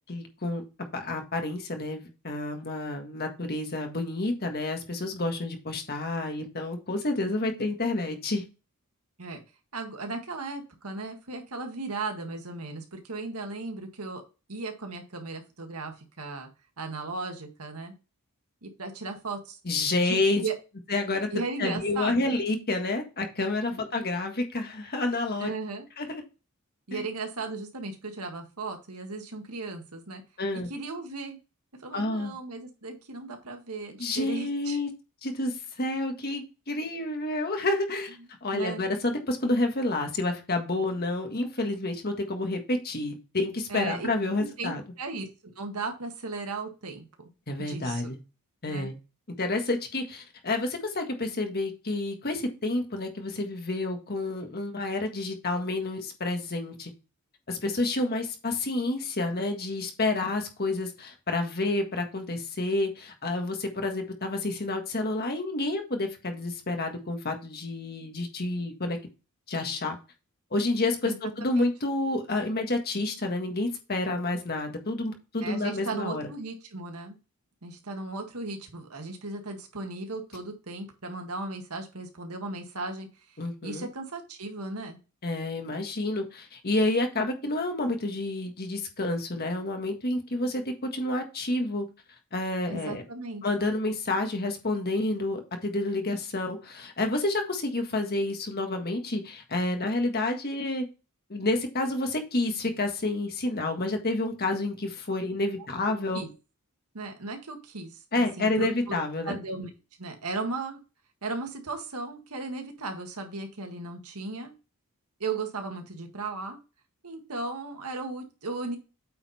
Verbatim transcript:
Que com a apa a aparência, né, ah, uma natureza bonita, né, as pessoas gostam de postar, então com certeza vai ter internet. É, ago naquela época, né, foi aquela virada mais ou menos, porque eu ainda lembro que eu ia com a minha câmera fotográfica analógica, né, e para tirar fotos. E Gente, e é você agora e é trouxe ali uma engraçado relíquia, né, a câmera fotográfica analógica. aham. E era engraçado justamente porque eu tirava foto e às vezes tinham crianças, né, e Hã. queriam ver. Eu falava: Hã. "Não, mas esse daqui não dá para ver, é diferente". Gente do céu, que incrível. Olha, Né. agora só depois quando revelar se vai ficar bom ou não, infelizmente não tem como repetir, tem que esperar É, e para ver o tem um tempo resultado. para isso, não dá para acelerar o tempo É disso, verdade. né. É. Interessante que, eh, você consegue perceber que com esse tempo, né, que você viveu com uma era digital menos presente, as pessoas tinham mais paciência, né, de esperar as coisas para ver, para acontecer. Ah, você, por exemplo, estava sem sinal de celular e ninguém ia poder ficar desesperado com o fato de de te conec te achar. Hoje em dia as coisas estão tudo Exatamente. muito, hã, imediatista, né, ninguém espera mais nada, tudo É, tudo a na gente está num mesma hora. outro ritmo, né. A gente está num outro ritmo. A gente precisa estar disponível todo o tempo para mandar uma mensagem, para responder uma mensagem. Isso é Uhum. cansativo, né. É, imagino. E aí acaba que não é um momento de de descanso, né, é um momento em que você tem que continuar ativo, eh eh, Exatamente. mandando mensagem, respondendo, atendendo ligação. Eh, você já conseguiu fazer isso novamente? Eh, na realidade, nesse caso você quis ficar sem sinal, mas já teve um caso em que foi inevitável? Quis, né, não é que eu quis, É, assim, era inevitável, né? propositadelmente, né, era uma era uma situação que era inevitável, eu sabia que ali não tinha, eu gostava muito de ir para lá, então era o ú o uni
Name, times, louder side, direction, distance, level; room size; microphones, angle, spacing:
voice 1, 0.1-0.6 0.9-8.4 19.6-20.4 20.9-21.3 21.6-25.5 26.0-26.2 26.9-27.0 30.4-30.7 31.9-32.3 34.0-34.9 35.2-44.8 47.5-48.2 48.6-48.9 49.4-56.9 57.5-69.0 69.5-70.0 70.5-76.3 83.4-83.9 85.2-91.9 92.3-93.0 93.4-100.8 101.3-106.2 108.1-109.4, left 2 dB, 45° left, 1.6 m, -29 dB
voice 2, 9.7-14.2 14.5-16.5 16.8-17.9 18.6-19.6 20.0-20.5 21.3-22.3 23.7-23.8 25.4-25.9 26.9-30.2 30.7-31.4 31.8-34.8 38.5-38.8 43.7-44.1 44.4-45.3 45.5-47.0 47.6-48.1 48.7-48.9 71.0-71.7 75.4-77.2 77.6-85.0 92.7-93.7 106.1-106.3 106.9-109.0 109.2-109.7 110.0-110.8 111.2-114.5 115.2-116.6 117.0-118.8, right 3 dB, 80° right, 1.7 m, -36 dB
8.6 x 4.3 x 4.2 m
head